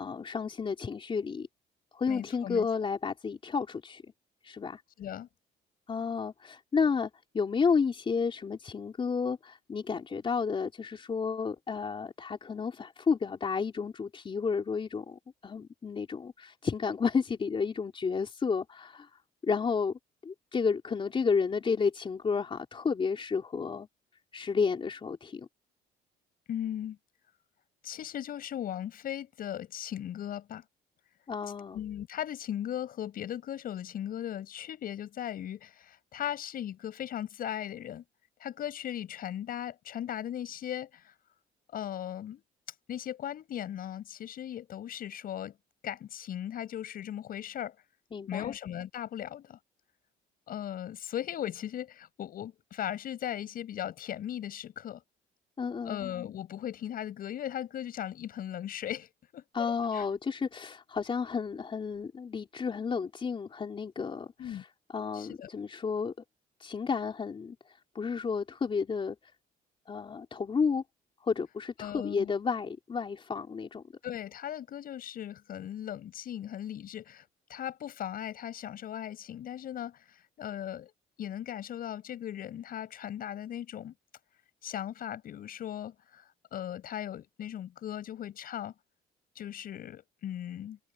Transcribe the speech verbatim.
呃，伤心的情绪里，会用没听错没错。歌来把自己跳出去，是吧？是的。哦，那有没有一些什么情歌，你感觉到的，就是说，呃，它可能反复表达一种主题，或者说一种，呃，那种情感关系里的一种角色，然后这个可能这个人的这类情歌儿哈，特别适合失恋的时候听。嗯，其实就是王菲的情歌吧。哦。嗯，她的情歌和别的歌手的情歌的区别就在于，她是一个非常自爱的人，她歌曲里传达传达的那些呃，那些观点呢，其实也都是说感情它就是这么回事儿，没有明白。什么大不了的。呃，所以我其实我我反而是在一些比较甜蜜的时刻，嗯嗯。呃，我不会听她的歌，因为她的歌就像一盆冷水。哦，就是好像很很理智、很冷静、很那个，嗯，呃，是的。怎么说，情感很不是说特别地，呃，投入？或者不是特别呃。地外外放那种的。对，她的歌就是很冷静、很理智，她不妨碍她享受爱情，但是呢，呃，也能感受到这个人他传达的那种想法。比如说，呃，他有那种歌就会唱，就是，嗯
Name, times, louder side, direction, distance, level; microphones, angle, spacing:
voice 1, 0.0-1.5 1.9-4.0 4.4-4.8 5.9-7.1 7.3-23.9 24.3-25.5 31.3-31.8 48.1-48.5 55.6-56.0 59.5-64.6 64.9-66.1 66.6-67.6 67.9-69.2 69.9-70.8 71.2-73.8, left 5 dB, 30° left, 4.0 m, -31 dB
voice 2, 2.1-2.7 5.0-5.3 26.5-27.0 27.8-30.6 31.7-38.0 38.4-41.1 41.7-42.4 42.9-45.6 45.8-47.7 48.3-49.6 50.5-55.0 55.8-60.0 64.4-64.6 65.1-65.5 71.8-72.3 74.0-77.2 77.5-80.9 81.2-83.9 84.6-88.7 89.3-90.8, left 10 dB, 60° left, 7.7 m, -38 dB
cardioid pair, 110°, 17 cm